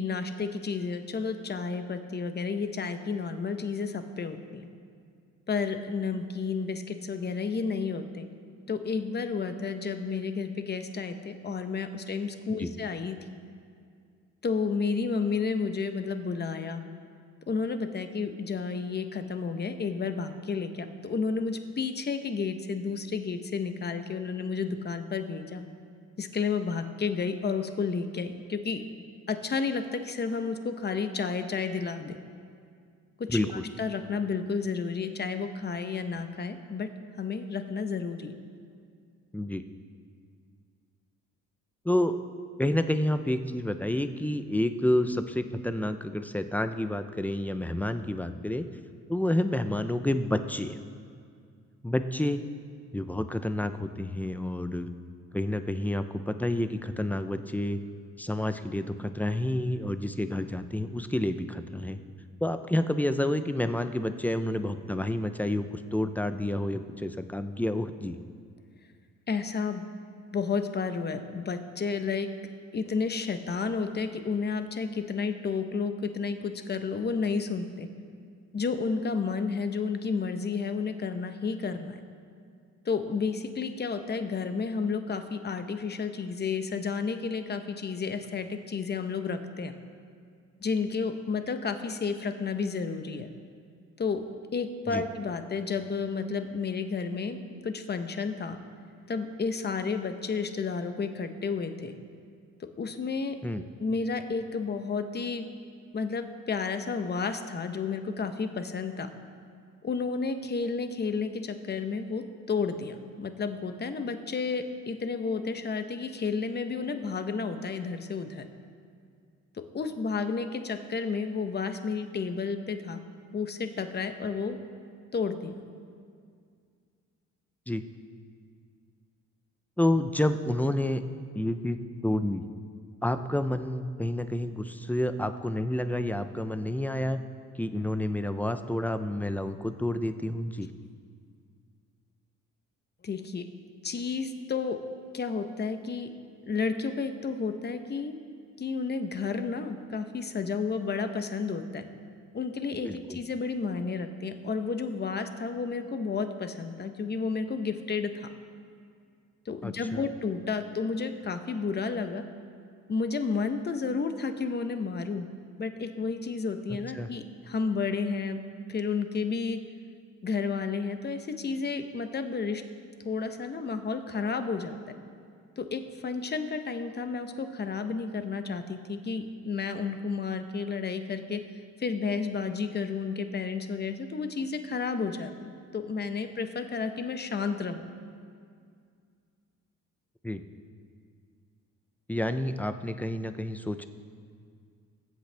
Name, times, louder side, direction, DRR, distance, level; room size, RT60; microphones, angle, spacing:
voice 1, 0.0-4.7 5.5-8.3 8.7-13.4 14.4-16.8 17.5-25.6 26.2-28.8 29.3-32.2 33.2-36.9 37.2-38.4 69.3-69.8 70.3-72.3 72.7-77.9 78.5-82.0 82.8-89.7 90.6-93.3 94.0-94.2 94.5-97.4 97.6-98.6 99.1-102.0 102.6-103.4 103.8-105.5 105.9-109.1 109.8-118.5 119.6-123.0 123.3-124.6 125.1-125.6 143.0-143.4 143.8-144.8 145.1-146.1 146.5-148.2 148.6-151.8 152.3-158.3 159.5-162.2 162.9-165.3 165.6-168.4 168.7-169.6 170.2-172.6 173.0-174.8 175.6-181.4 181.8-187.9, left 5 dB, 35° left, 8 dB, 0.9 m, -31 dB
voice 2, 33.3-33.6 39.3-39.6 41.8-42.2 42.6-48.7 49.1-50.8 51.8-52.4 52.9-54.9 55.3-57.8 58.2-62.0 62.4-68.2 94.9-95.0 103.4-103.6 127.7-127.8 129.8-131.0 131.3-132.4 133.0-137.2 137.5-140.7 152.8-153.2 159.6-160.0 166.9-167.1 190.2-190.4 192.1-193.9, left 1 dB, 5° left, 9 dB, 0.6 m, -29 dB
21.0 x 7.9 x 3.4 m, 2.2 s
cardioid pair, 90°, 30 cm